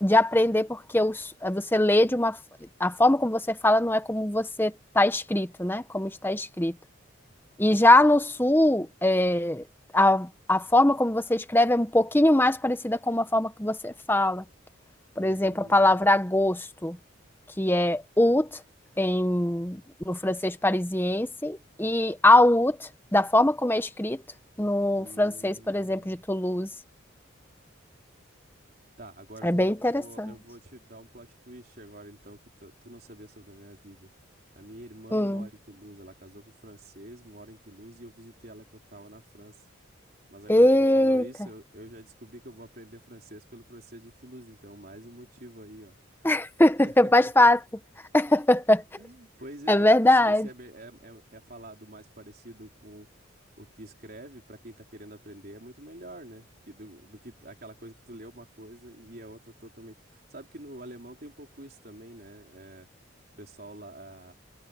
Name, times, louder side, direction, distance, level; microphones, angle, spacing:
voice 1, 0.0-2.4 2.8-6.7 7.6-9.6 9.9-14.4 15.2-17.0 17.6-18.6 19.0-24.2 24.6-26.7 29.4-30.3 35.1-35.5 40.5-41.3 46.2-47.6 48.1-48.8 49.7-50.5, left 1 dB, 10° left, 0.9 m, -22 dB
voice 2, 15.2-16.1 25.0-26.2 29.0-34.1 34.5-39.7 40.3-46.2 46.8-47.5 49.0-62.9 63.4-64.3, right 1 dB, 45° right, 4.0 m, -47 dB
head